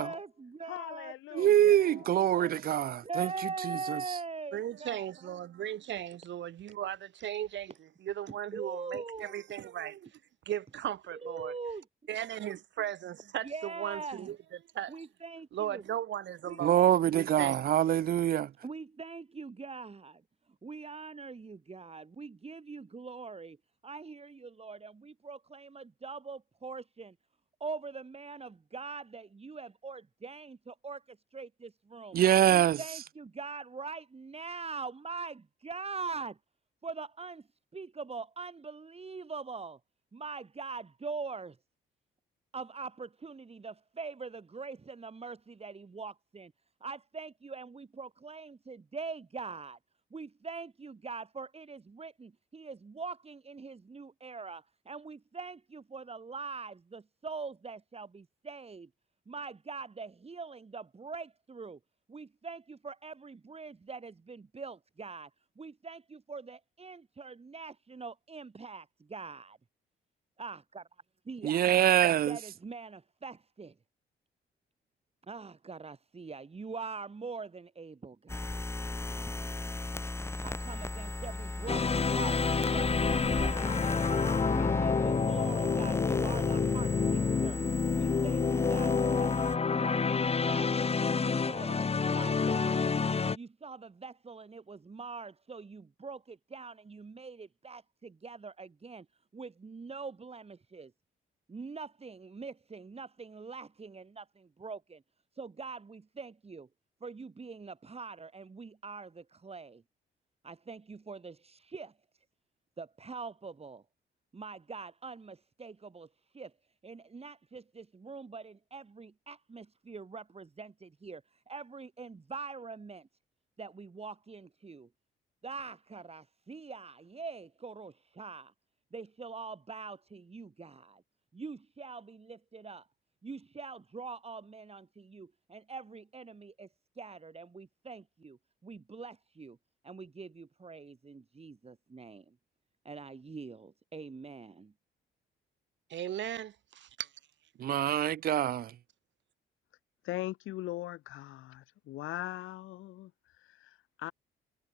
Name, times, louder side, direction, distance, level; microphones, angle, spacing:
voice 1, 0.0-1.5 1.8-2.6 3.0-5.4 8.5-9.3 11.1-11.9 12.4-12.5 13.4-14.3 14.9-15.8 16.5-16.9 18.6-20.2 20.6-23.6 23.8-27.2 27.6-32.2 32.5-36.4 36.8-37.5 37.7-39.8 40.1-41.6 42.5-46.5 46.8-49.8 50.1-58.9 59.3-61.8 62.1-65.3 65.6-69.6 70.4-70.9 71.3-71.7 72.3-73.7 75.3-78.6 80.2-84.2 84.5-87.6 87.9-89.4 89.6-90.0 90.4-92.9 93.3-99.1 99.3-100.9 101.5-105.0 105.3-106.7 107.0-109.8 110.4-111.9 112.8-113.8 114.3-116.1 116.3-116.5 116.8-123.1 123.6-124.9 125.4-128.5 128.9-131.0 131.3-132.9 133.2-136.7 137.0-139.6 139.8-142.3 142.8-144.7, right 4 dB, 30° right, 5.6 m, -43 dB
voice 2, 0.7-2.1 150.0-154.1, left 16 dB, 85° left, 1.3 m, -41 dB
voice 3, 1.3-3.3 3.6-4.0 16.6-18.5 32.1-32.8 71.4-72.4 147.6-148.7, right 11 dB, 50° right, 0.4 m, -25 dB
voice 4, 4.5-7.7 8.0-10.1 10.5-11.5 12.1-14.4 14.7-15.0 15.5-17.6 145.9-147.1, right 11 dB, 65° right, 1.4 m, -37 dB
Electromagnetic Waves, 78.3-89.6, left 2 dB, 15° left, 2.8 m, -37 dB
sound 1, 81.7-93.4, left 5 dB, 30° left, 1.6 m, -28 dB
cardioid pair, 90°, 20 cm